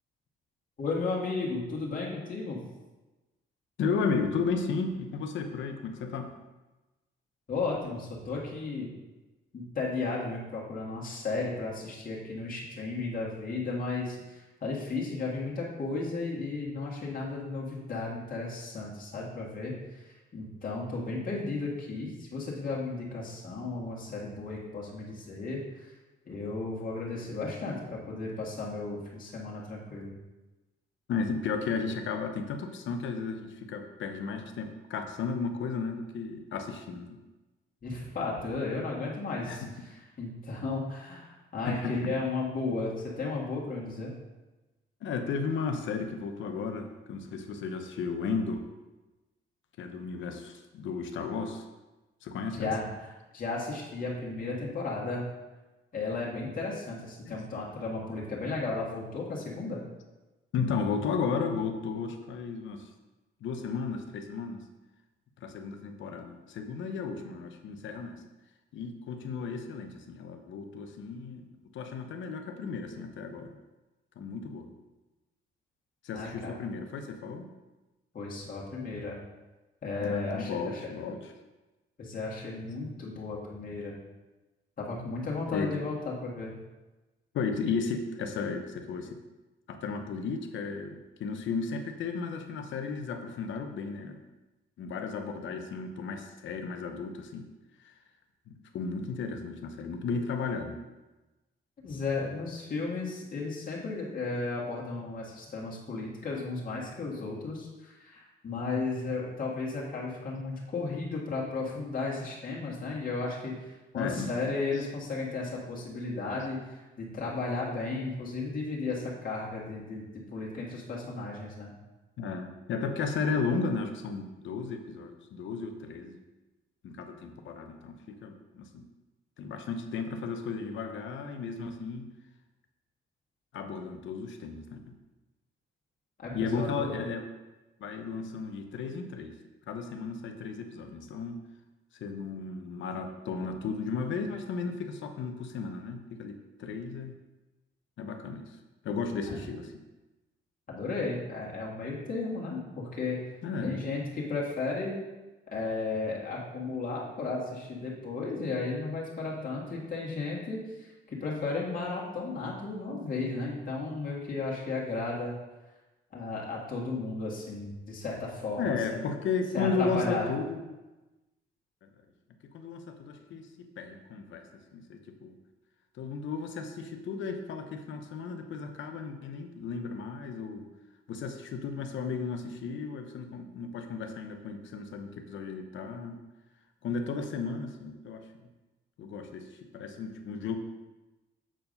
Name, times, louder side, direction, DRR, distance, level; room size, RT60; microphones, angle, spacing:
voice 1, 0.8-2.6 7.5-8.9 9.5-25.9 26.3-30.1 37.8-39.6 40.2-44.1 52.5-55.2 55.9-59.8 76.1-76.5 78.1-79.2 79.8-80.9 82.0-83.9 84.8-86.6 101.8-120.0 120.3-121.7 136.2-137.0 149.3-149.4 150.7-153.2 153.6-155.0 155.5-165.3 166.1-169.0 169.5-170.3, left 3 dB, 45° left, -4 dB, 2.0 m, -34 dB
voice 2, 3.8-6.3 31.1-37.2 39.5-39.7 41.7-42.0 45.0-48.6 49.8-51.6 52.2-52.7 60.5-62.8 63.4-64.6 65.4-68.2 68.7-71.5 71.7-73.5 74.2-74.7 76.0-77.5 80.0-81.3 85.5-85.7 87.3-89.2 89.7-94.2 94.8-97.5 98.5-100.8 113.9-114.3 122.2-126.2 126.8-128.8 129.4-132.1 133.5-134.9 136.3-137.2 137.8-139.3 139.7-141.4 141.9-147.2 148.0-148.5 148.8-149.7 153.4-153.8 168.6-170.6 171.8-171.9 172.5-174.4 174.7-175.3 176.0-180.7 181.1-186.1 186.8-188.2 189.0-189.4 189.7-190.6, left 5 dB, 75° left, 6 dB, 0.9 m, -34 dB
7.5 x 4.6 x 5.3 m, 1.1 s
cardioid pair, 90°, 20 cm